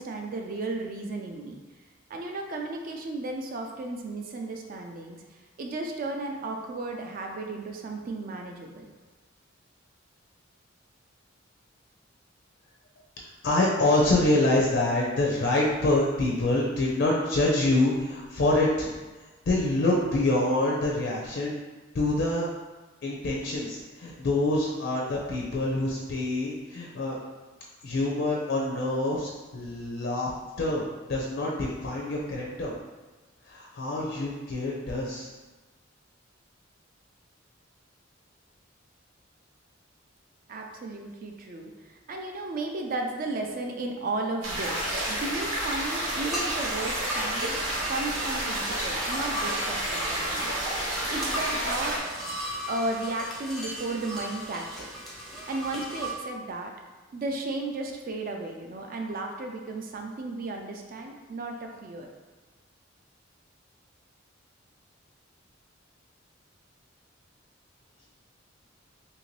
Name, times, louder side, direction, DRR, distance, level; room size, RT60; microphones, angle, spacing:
voice 1, 0.0-1.6 2.1-5.2 5.6-8.9 40.5-41.7 42.1-50.5 51.1-51.9 52.4-54.9 55.5-56.7 57.1-62.1, right 2 dB, 45° right, 2 dB, 0.3 m, -34 dB
voice 2, 13.4-18.9 19.5-21.5 21.9-22.5 23.0-27.2 27.8-30.3 30.6-32.7 33.4-35.3, left 2 dB, 60° left, -3 dB, 0.4 m, -26 dB
sound 1, 44.4-52.0, right 1 dB, 80° right, 0.9 m, -30 dB
sound 2, 46.3-56.1, right 1 dB, ahead, 0.6 m, -37 dB
2.8 x 2.6 x 3.1 m, 1.3 s
head